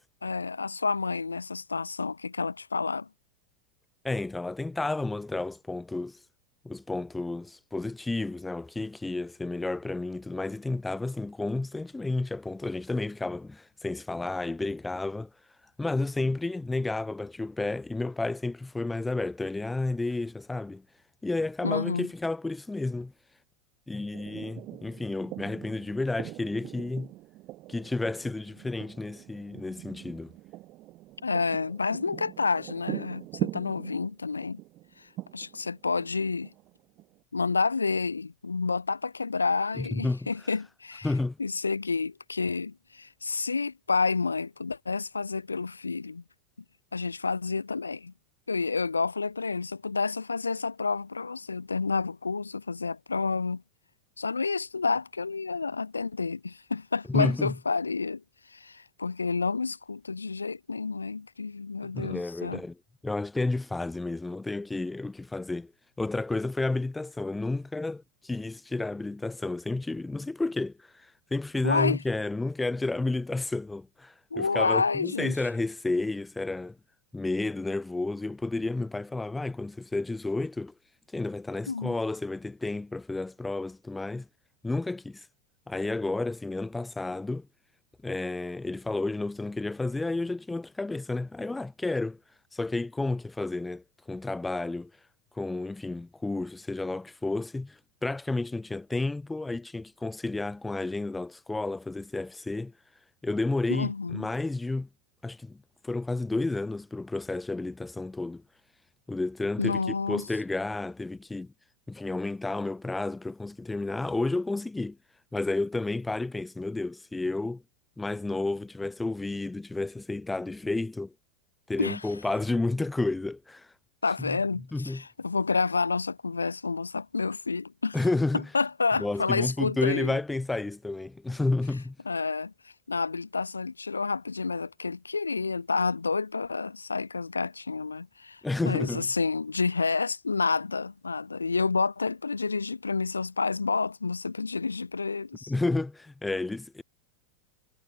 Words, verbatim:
É, a sua mãe nessa situação, o que que ela te falava? É, então ela tentava mostrar os pontos, os pontos positivos, né? O que que ia ser melhor pra mim e tudo mais, e tentava assim constantemente, a ponto a gente também ficava sem se falar e brigava, mas eu sempre negava, batia o pé e meu pai sempre foi mais aberto. Então ele, ai, deixa, sabe? E aí acabava que Uhum. ficava por isso mesmo. E, enfim, eu me arrependo de verdade, queria que que tivesse sido diferente nesse nesse sentido. É, mas nunca é tarde, né? Você tá novinho também. Acho que você pode mandar ver, e botar para quebrar e, e seguir. Porque se pai e mãe pudesse fazer pelo filho, a gente fazia também. Eu, eu igual eu falei para ele, se eu pudesse eu fazia essa prova para você. Eu terminava o curso, eu fazia a prova. Só não ia estudar porque eu não ia atender. Mas eu faria. Porque ele não me escuta de jeito nenhum. É incrível, meu Deus do É céu. verdade. Eu acho que é de fase mesmo, não tenho o que, o que fazer. Outra coisa foi a habilitação. Eu nunca quis tirar a habilitação. Eu sempre tive, não sei por quê. Sempre fiz, ah, não Uai, quero, não quero tirar a habilitação. Eu ficava, uai, não sei se era gente. receio, se era medo, nervoso. E eu poderia, meu pai falava, vai, quando você fizer dezoito, você ainda vai estar na Hum, escola, você vai ter tempo para fazer as provas e tudo mais. Nunca quis. Aí agora, assim, ano passado. É, ele falou de novo que eu não queria fazer, aí eu já tinha outra cabeça, né? Aí eu, ah, quero. Só que aí como que ia fazer, né? Com trabalho, com, enfim, curso, seja lá o que fosse. Praticamente não tinha tempo, aí tinha que conciliar com a agenda da autoescola, fazer C F C. Eu demorei uhum. mais de, acho que foram quase dois anos para o processo de habilitação todo. O Detran teve que Nossa. postergar, teve que, enfim, aumentar o meu prazo para eu conseguir terminar. Hoje eu consegui. Mas aí eu também paro e penso, meu Deus, se eu, mais novo, tivesse ouvido, tivesse aceitado e feito, teria me poupado de muita coisa. Tá vendo? Eu vou gravar a nossa conversa, vou mostrar pro meu filho. Gosto que Falar, num escuta futuro ele aí. vai pensar isso também. É, na habilitação ele tirou rapidinho, mas é porque ele queria, ele tava doido pra sair com as gatinhas, mas, mas assim, de resto, nada, nada. E eu boto ele pra dirigir pra mim, seus pais botam você pra dirigir pra eles. É, eles,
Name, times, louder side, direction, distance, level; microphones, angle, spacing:
voice 1, 0.2-3.1 21.6-22.1 31.2-34.6 35.0-36.5 37.3-41.1 41.4-46.2 46.9-48.1 48.5-53.6 54.2-58.2 58.5-62.6 71.6-72.0 74.3-75.3 81.7-81.9 103.7-104.2 109.6-110.2 121.8-122.0 124.0-128.0 128.5-130.1 132.1-145.5, left 4 dB, 90° left, 1.0 m, -29 dB
voice 2, 4.0-6.2 6.6-15.3 15.8-20.8 21.2-23.1 23.9-27.1 27.7-30.3 39.8-40.3 41.0-41.4 57.1-57.5 61.8-62.8 63.0-65.7 66.0-76.8 77.1-80.7 81.1-84.3 84.6-85.3 85.7-87.5 88.0-92.2 92.5-94.9 95.4-102.7 103.2-104.9 105.2-105.6 105.8-108.4 109.1-111.5 111.9-115.0 115.3-117.6 118.0-121.1 121.7-123.7 124.2-124.4 124.7-125.0 127.9-128.5 129.0-132.0 138.4-139.1 145.5-146.8, left 2 dB, 10° left, 2.3 m, -31 dB
sound 1, 24.1-37.2, right 17 dB, 45° right, 1.5 m, -41 dB
hypercardioid pair, 90°, 0 cm